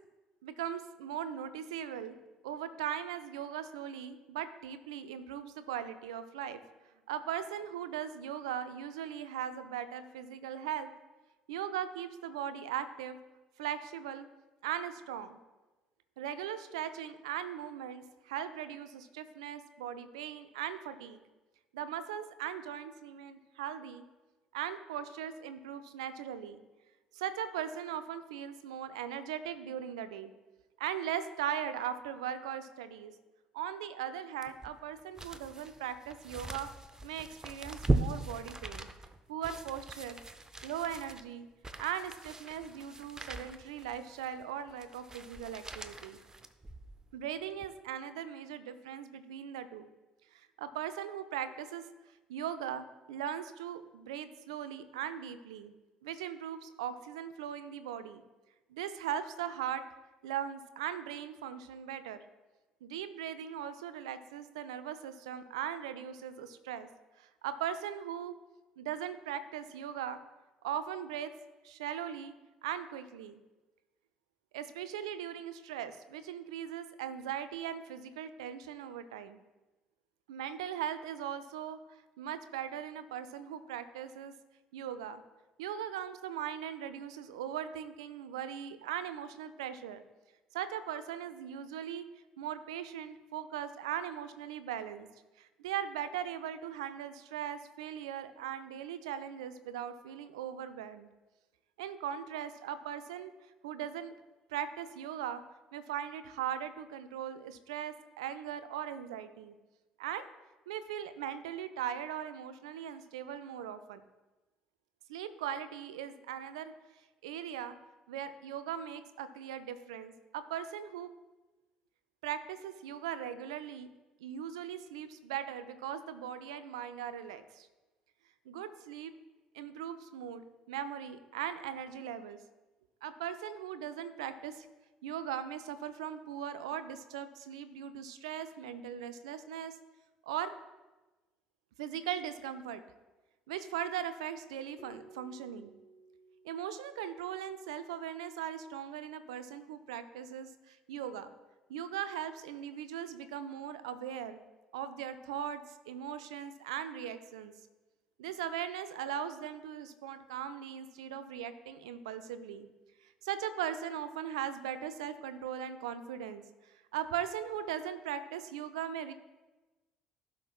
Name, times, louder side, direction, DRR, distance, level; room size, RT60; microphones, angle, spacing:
voice 1, 0.4-2.2 2.4-6.6 7.1-10.9 11.5-13.2 13.6-14.3 14.6-15.4 16.2-21.2 21.7-24.0 24.5-26.6 27.1-30.3 30.8-33.1 33.5-36.7 37.0-38.9 39.3-40.2 40.6-41.5 41.8-46.2 47.1-49.9 50.3-51.9 52.3-55.7 56.0-58.2 58.7-59.8 60.2-62.2 62.8-66.9 67.2-68.4 68.8-70.2 70.6-71.3 71.6-72.3 72.6-73.4 74.5-79.4 80.3-81.8 82.2-84.3 84.7-85.2 85.6-90.0 90.5-92.1 92.4-95.1 95.4-101.1 101.8-103.3 103.6-104.1 104.5-105.4 105.7-109.5 110.0-110.3 110.7-114.0 115.1-116.7 117.2-117.8 118.1-121.1 122.2-123.9 124.2-127.7 128.5-129.1 129.5-132.4 133.0-134.7 135.0-139.7 140.3-140.5 141.8-142.8 143.5-145.7 146.4-151.3 151.7-154.4 154.7-157.5 158.2-162.7 163.2-166.4 166.9-169.1, right 9 dB, 75° right, 12 dB, 0.5 m, -39 dB
sound 1, 34.4-47.1 47.6-47.7, right 2 dB, 20° right, 0.6 m, -39 dB
Keyboard (musical), 144.8-147.6, right 2 dB, 45° left, 0.9 m, -58 dB
15.5 x 5.9 x 2.4 m, 1.1 s
figure-of-eight pair, 50°, 3 cm